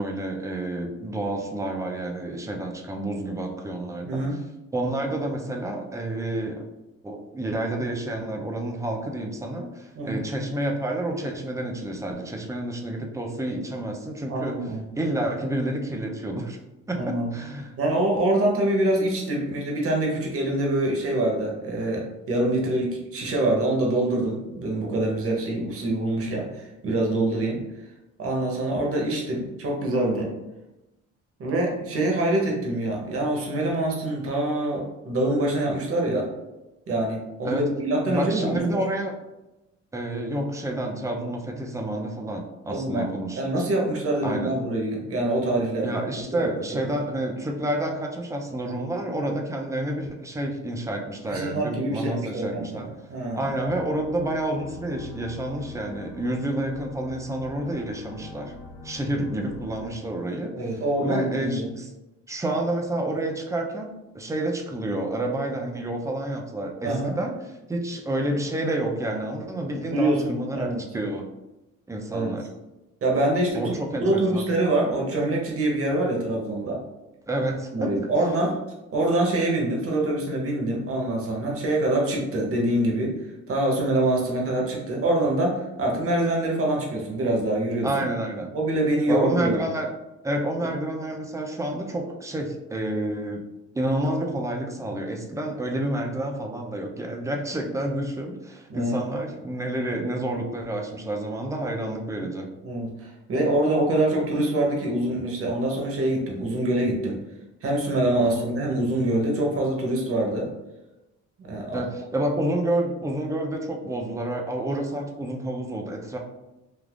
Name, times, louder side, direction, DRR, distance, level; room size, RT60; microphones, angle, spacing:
voice 1, 0.0-4.2 4.7-6.7 7.0-14.6 15.0-16.6 16.9-17.7 37.4-37.7 38.1-39.2 39.9-43.4 44.2-44.5 45.8-52.9 53.4-58.5 58.8-61.9 62.3-71.3 71.9-72.5 73.5-74.5 77.3-78.0 87.8-88.5 89.1-89.9 90.2-93.4 93.7-102.5 108.2-108.4 111.7-116.2, right 1 dB, 10° right, 2 dB, 0.4 m, -29 dB
voice 2, 4.0-4.4 10.0-10.2 14.3-14.8 16.9-17.3 17.8-27.6 28.2-30.3 31.4-36.3 36.9-38.8 42.7-43.1 43.3-46.0 46.3-46.4 46.7-46.8 51.2-53.4 60.5-61.7 66.8-67.1 69.9-70.8 72.1-72.4 73.0-76.8 77.7-78.6 78.9-87.9 88.5-89.6 90.6-90.7 98.7-99.0 102.1-102.2 102.6-107.2 107.6-110.5 111.4-111.8, right 1 dB, 50° right, -1 dB, 0.9 m, -25 dB
sound 1, 53.6-59.9, left 3 dB, 90° left, 0.8 m, -43 dB
3.5 x 2.4 x 2.4 m, 1.0 s
cardioid pair, 90°, 30 cm